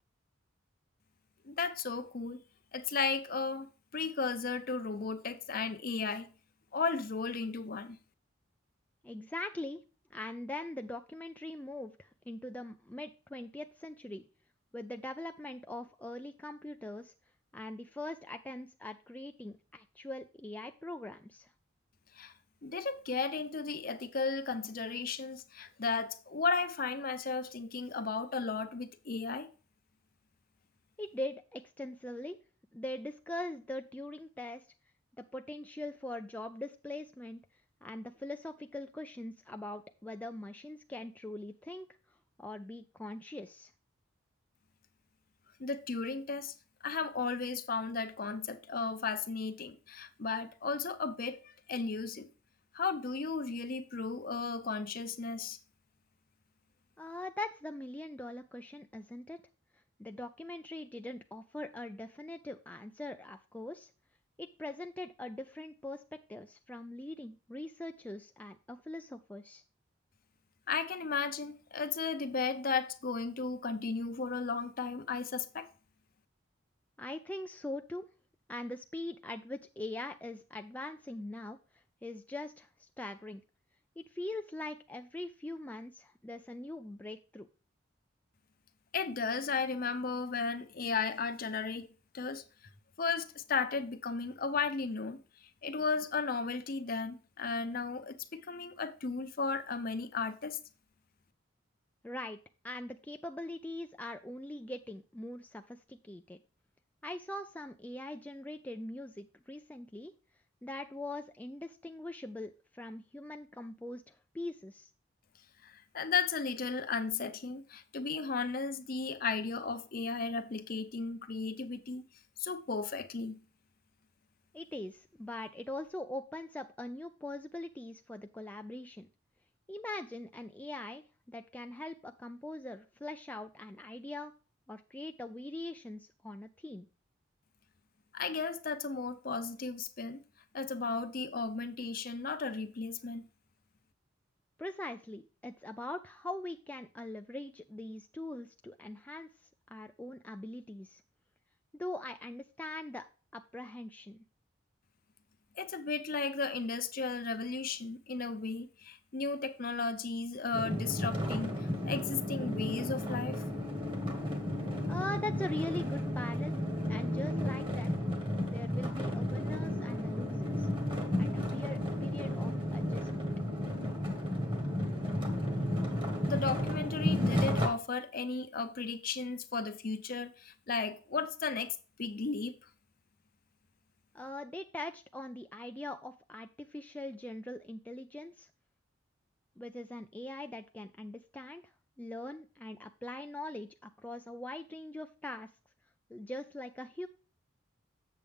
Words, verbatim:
That's so cool. It's like a precursor to robotics and A I, all rolled into one. Exactly. And then the documentary moved into the mid twentieth century with the development of early computers and the first attempts at creating actual A I programs. Did it get into the ethical considerations? That's what I find myself thinking about a lot with A I. It did extensively. They discussed the Turing test, the potential for job displacement, and the philosophical questions about whether machines can truly think or be conscious. The Turing test, I have always found that concept uh, fascinating, but also a bit elusive. How do you really prove a consciousness? Uh, that's the million dollar question, isn't it? The documentary didn't offer a definitive answer, of course. It presented a different perspectives from leading researchers and uh, philosophers. I can imagine it's a debate that's going to continue for a long time, I suspect. I think so too. And the speed at which A I is advancing now is just staggering. It feels like every few months there's a new breakthrough. It does. I remember when A I art generators first started becoming a widely known. It was a novelty then, and now it's becoming a tool for uh, many artists. Right, and the capabilities are only getting more sophisticated. I saw some A I generated music recently that was indistinguishable from human composed pieces. And that's a little unsettling. To be honest, the idea of A I replicating creativity so perfectly. It is, but it also opens up a new possibilities for the collaboration. Imagine an A I that can help a composer flesh out an idea or create a variations on a theme. I guess that's a more positive spin. It's about the augmentation, not a replacement. Precisely, it's about how we can uh, leverage these tools to enhance our own abilities. Though I understand the apprehension. It's a bit like the Industrial Revolution in a way, new technologies uh, disrupting existing ways of life. Uh, that's a really good parallel, and just like that, there will be a winners and a losers, and a period, period of adjustment. The documentary didn't offer any uh, predictions for the future, like what's the next big leap? Uh, they touched on the idea of artificial general intelligence, which is an A I that can understand, learn, and apply knowledge across a wide range of tasks, just like a human.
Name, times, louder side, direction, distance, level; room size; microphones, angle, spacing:
voice 1, 1.4-2.4 2.7-3.7 3.9-6.3 6.7-8.0 22.1-22.3 22.6-29.5 45.6-46.5 46.8-52.3 52.7-55.6 70.7-75.7 88.9-91.9 92.1-92.4 93.0-95.2 95.6-100.6 115.6-122.0 122.4-123.4 138.1-140.2 140.5-143.3 155.6-163.4 176.2-182.6, left 4 dB, 50° left, 0.7 m, -35 dB
voice 2, 9.0-9.8 10.1-14.3 14.7-17.1 17.5-21.5 31.0-32.4 32.7-34.6 35.2-37.4 37.8-41.9 42.4-43.7 57.0-59.4 60.0-63.9 64.4-66.0 66.3-69.6 77.0-78.1 78.5-81.6 82.0-83.4 84.0-87.5 102.0-102.4 102.6-106.4 107.0-110.1 110.6-114.9 124.5-129.1 129.7-134.3 134.7-136.9 144.6-149.3 149.7-151.0 151.7-153.1 153.3-154.2 164.9-166.6 166.9-168.0 168.5-170.7 171.2-173.2 184.1-188.5 189.6-191.7 192.0-195.5 196.1-197.1, left 1 dB, 10° left, 0.3 m, -42 dB
sound 1, 160.5-177.7, left 1 dB, 25° right, 1.6 m, -33 dB
7.4 x 7.0 x 3.4 m
head